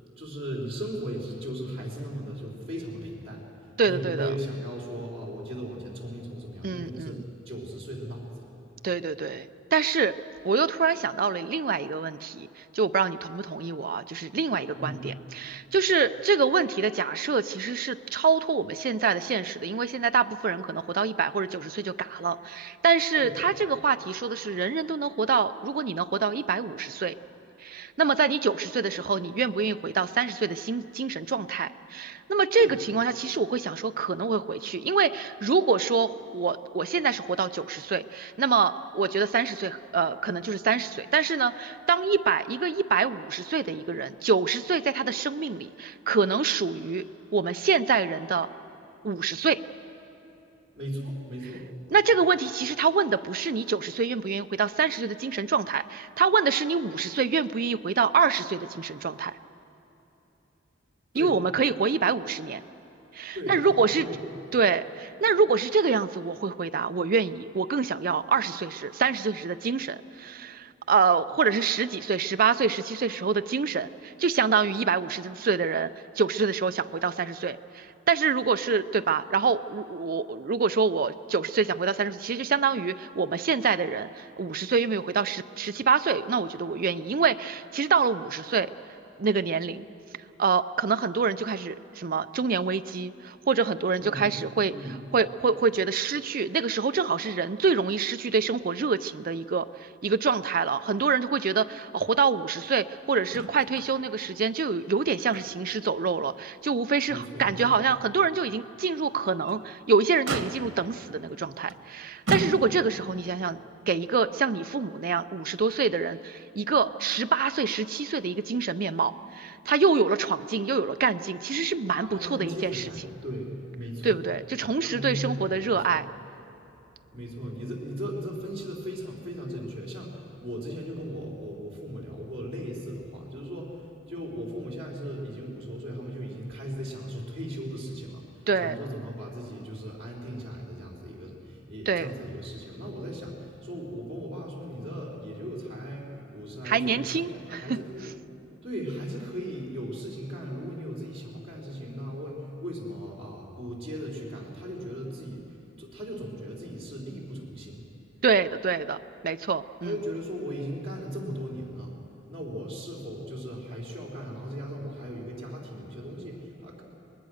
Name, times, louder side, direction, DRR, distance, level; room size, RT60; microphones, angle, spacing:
voice 1, 0.2-8.4 14.7-15.0 23.2-23.4 32.6-32.8 50.7-51.7 61.1-61.3 63.3-64.2 94.0-94.3 94.7-95.0 107.1-107.8 122.0-124.2 124.8-126.0 127.1-148.1 148.4-157.8 159.8-161.9 162.3-166.8, equal, 30° right, -2 dB, 4.3 m, -37 dB
voice 2, 3.8-4.3 6.6-7.2 8.8-10.1 10.4-12.5 12.7-27.1 27.6-47.0 47.3-48.5 49.0-49.6 51.9-59.4 61.1-62.6 63.1-64.1 64.5-75.9 76.2-88.7 89.2-89.8 90.4-94.7 95.1-113.6 113.9-122.8 124.0-126.1 138.5-138.7 141.9-142.1 146.6-147.8 158.2-159.0 159.2-159.9, right 5 dB, 50° right, 12 dB, 0.5 m, -26 dB
Motor vehicle (road), 103.3-103.9 104.2-104.4 104.9-105.8 106.2-106.4 106.9-107.0 109.2-109.7 110.3-110.9 111.7-111.9 112.3-113.1 114.1-114.2, right 2 dB, 85° right, 1.1 m, -34 dB
24.5 x 20.5 x 6.4 m, 3.0 s
head